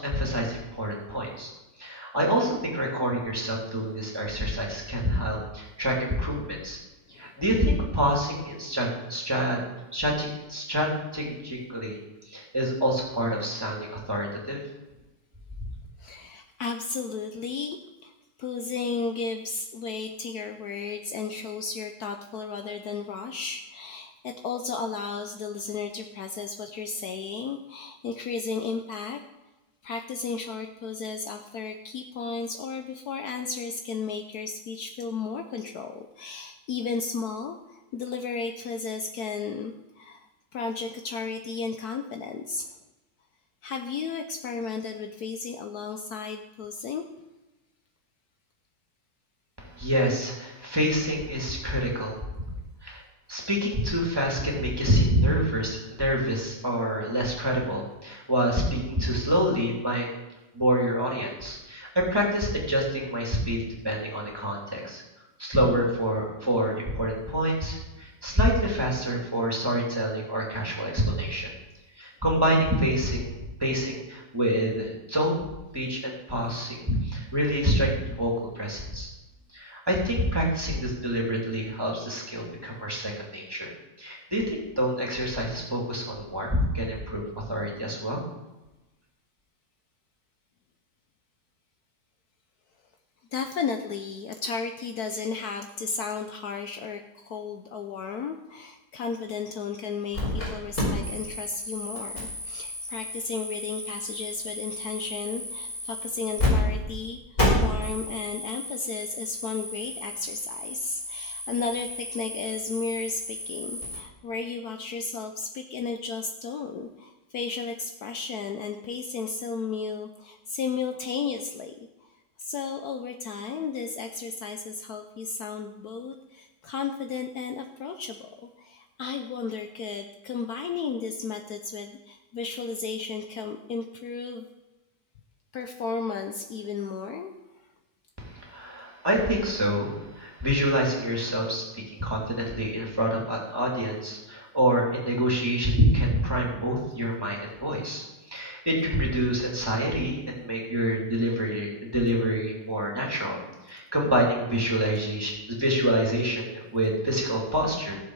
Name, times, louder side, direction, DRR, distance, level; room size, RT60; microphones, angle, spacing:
voice 1, 0.0-1.5 1.8-6.8 7.1-9.6 9.9-12.0 12.3-14.6 49.6-52.2 52.8-53.0 53.3-60.1 60.5-65.0 65.4-71.5 72.0-73.3 73.6-75.4 75.7-79.1 79.5-83.7 84.0-88.2 138.2-153.4 153.7-157.9, equal, 15° right, -2 dB, 2.7 m, -27 dB
voice 2, 16.0-17.8 18.0-18.1 18.4-29.2 29.8-40.2 40.5-42.8 43.6-47.0 76.4-76.6 93.3-121.8 122.4-128.2 128.6-134.5 135.5-137.3, left 5 dB, 65° left, 6 dB, 1.2 m, -34 dB
sound 1, 100.1-100.5 100.7-106.5 106.7-106.9 107.4-114.0, left 1 dB, 45° left, 5.2 m, -32 dB
15.5 x 7.2 x 4.8 m, 1.0 s
omnidirectional pair, 1.9 m